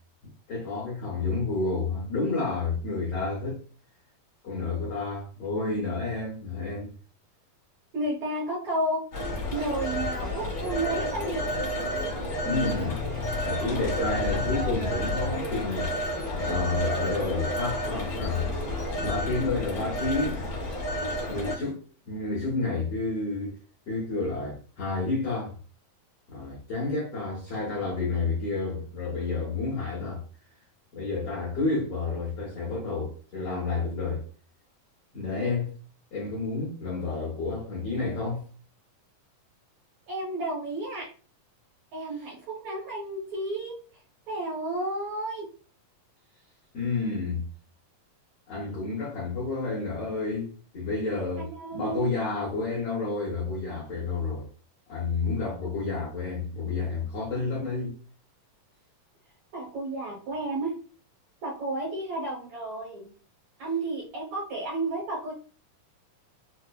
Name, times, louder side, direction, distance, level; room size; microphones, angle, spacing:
voice 1, 0.2-3.6 4.4-6.9 12.4-13.0 13.4-18.5 19.0-20.5 21.3-21.8 22.1-23.5 23.9-25.6 26.3-30.2 30.9-34.2 35.1-35.7 36.1-38.4 42.2-42.3 46.7-47.4 48.5-54.5 54.9-58.0, left 3 dB, 75° left, 1.4 m, -30 dB
voice 2, 7.9-9.0 9.5-11.5 40.1-41.1 41.9-43.7 44.3-45.5 51.4-52.1 59.5-60.7 61.4-63.1 63.6-65.3, right 2 dB, 70° right, 1.7 m, -32 dB
Telephone, 9.1-21.6, left 1 dB, 45° left, 1.2 m, -30 dB
5.7 x 2.1 x 2.2 m
omnidirectional pair, 4.0 m